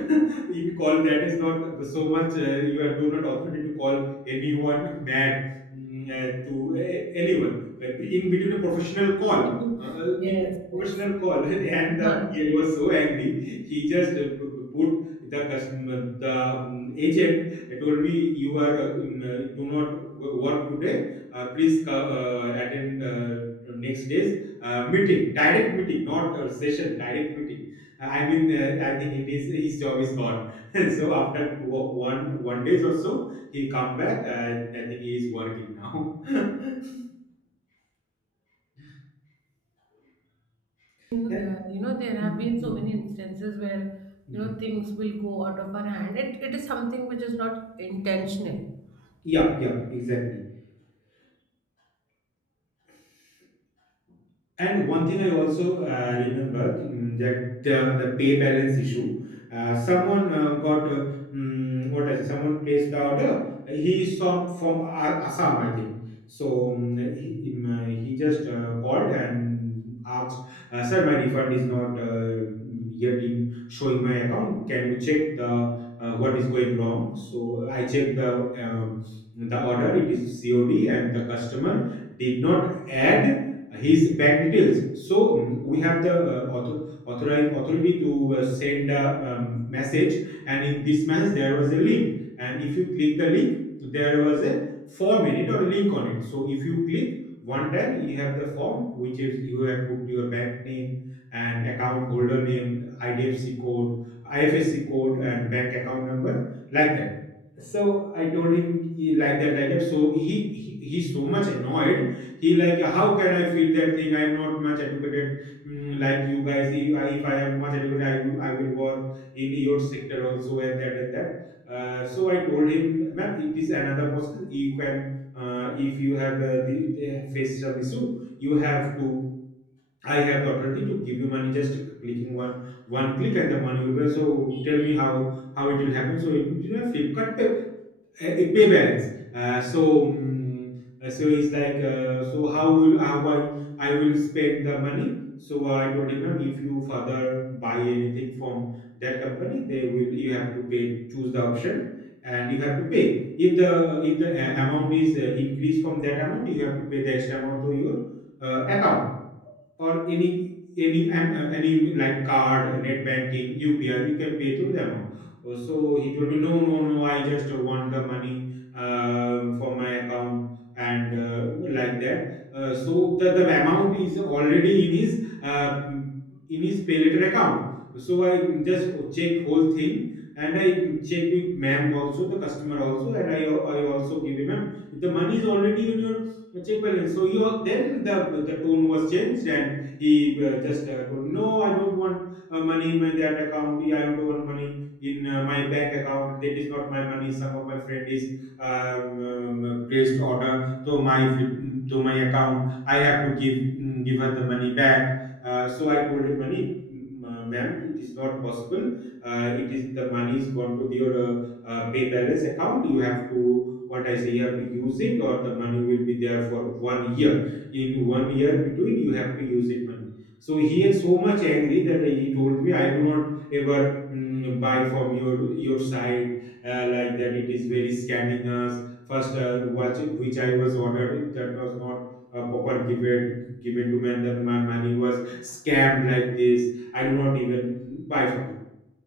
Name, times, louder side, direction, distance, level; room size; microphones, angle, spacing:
voice 1, 0.0-5.4 5.7-7.5 7.8-9.5 9.8-10.4 10.7-14.9 15.2-21.0 21.3-24.3 24.6-27.6 28.0-33.2 33.5-37.0 41.3-41.4 42.2-42.3 42.6-42.7 44.3-44.4 49.2-50.4 54.6-65.9 66.3-73.4 73.7-75.7 76.0-78.9 79.3-83.4 83.7-86.8 87.1-92.1 92.4-93.5 93.8-94.6 94.9-97.1 97.4-100.9 101.3-103.9 104.2-106.4 106.7-107.1 107.7-115.3 115.6-119.0 119.3-121.3 121.7-125.0 125.3-128.1 128.4-129.2 130.0-135.3 135.5-137.6 138.2-139.0 139.3-140.7 141.0-143.5 143.8-145.1 145.5-148.6 149.0-151.8 152.2-153.1 153.4-158.0 158.4-159.0 159.8-160.5 160.8-168.4 168.7-170.4 170.7-172.2 172.5-176.0 176.5-177.6 177.9-180.0 180.4-184.6 184.9-186.2 186.5-189.7 190.0-192.2 192.5-194.7 195.0-198.2 198.6-205.1 205.4-208.9 209.2-211.4 211.6-213.6 213.9-220.0 220.5-226.3 226.6-228.8 229.1-232.0 232.3-238.5, equal, 40° left, 1.2 m, -24 dB
voice 2, 9.4-11.0 11.9-12.3 41.1-44.0 44.3-48.7, right 3 dB, 80° right, 0.4 m, -30 dB
3.9 x 2.9 x 2.9 m
head